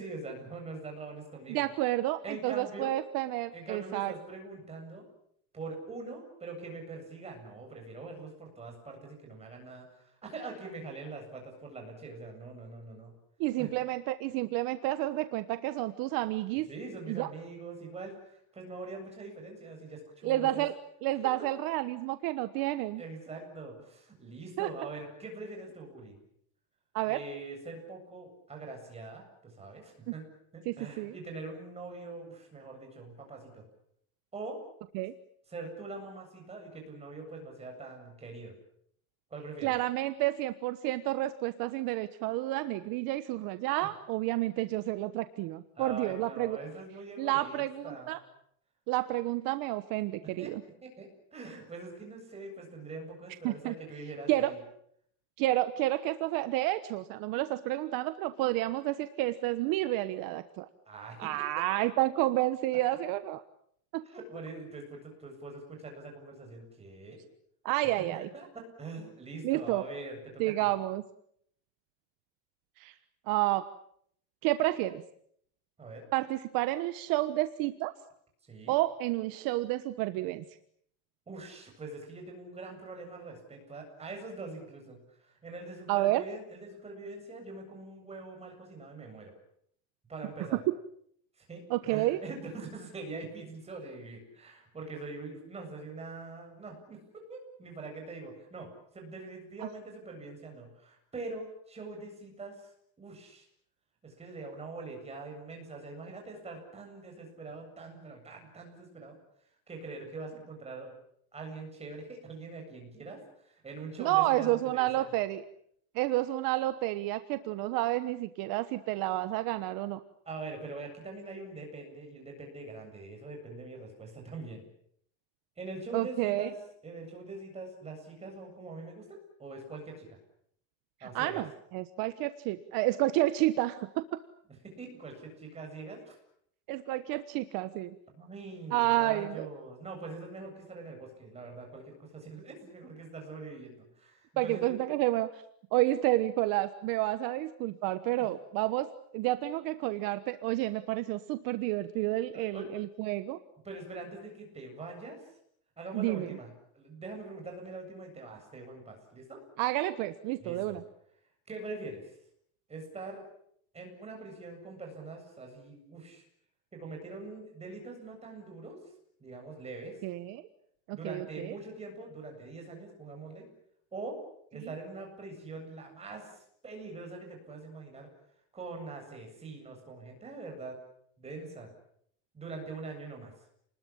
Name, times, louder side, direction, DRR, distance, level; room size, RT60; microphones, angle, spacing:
voice 1, 0.0-1.7 2.2-3.0 3.5-5.1 5.5-13.1 13.6-13.7 16.7-20.6 23.0-26.2 27.0-30.3 30.5-33.6 34.3-34.6 35.5-38.5 39.3-39.8 45.8-48.2 50.4-50.5 50.8-54.6 60.9-61.3 64.0-67.2 68.1-70.7 75.8-76.1 78.5-78.7 81.3-89.3 90.1-90.6 91.4-97.0 97.3-98.7 98.9-102.7 103.0-103.5 104.0-109.2 109.7-110.9 111.3-115.1 120.3-124.6 125.6-126.6 126.8-130.2 131.0-131.4 134.6-136.2 138.1-144.8 148.2-148.3 152.3-152.7 153.6-155.2 155.8-159.4 160.4-160.8 161.5-162.1 162.7-163.3 163.7-166.2 166.7-168.8 169.2-170.0 170.9-173.5 173.9-174.2 174.5-178.1 178.5-180.8 181.2-181.7 182.3-183.3, right 3 dB, 15° right, 2 dB, 7.9 m, -43 dB
voice 2, 1.5-4.1 13.4-16.7 17.1-17.3 20.2-20.7 21.0-23.0 24.6-24.7 26.9-27.2 30.6-31.1 34.9-35.1 39.6-46.6 47.2-48.2 48.9-50.6 53.4-53.7 54.3-54.5 55.4-60.7 61.2-63.4 63.9-64.0 67.6-68.3 69.4-69.8 70.4-71.0 72.8-72.9 73.3-73.6 74.4-75.0 76.1-77.9 78.7-80.4 85.9-86.2 90.5-90.6 91.7-92.2 114.0-115.4 115.9-120.0 125.9-126.5 131.0-131.5 131.7-134.2 136.7-137.9 138.7-139.5 144.4-145.4 145.7-153.4 155.9-156.4 159.6-160.8 170.0-170.4 170.9-171.5 174.6-174.7, right 17 dB, 60° right, 11 dB, 1.3 m, -30 dB
29.5 x 21.0 x 8.7 m, 0.68 s
cardioid pair, 170°, 39 cm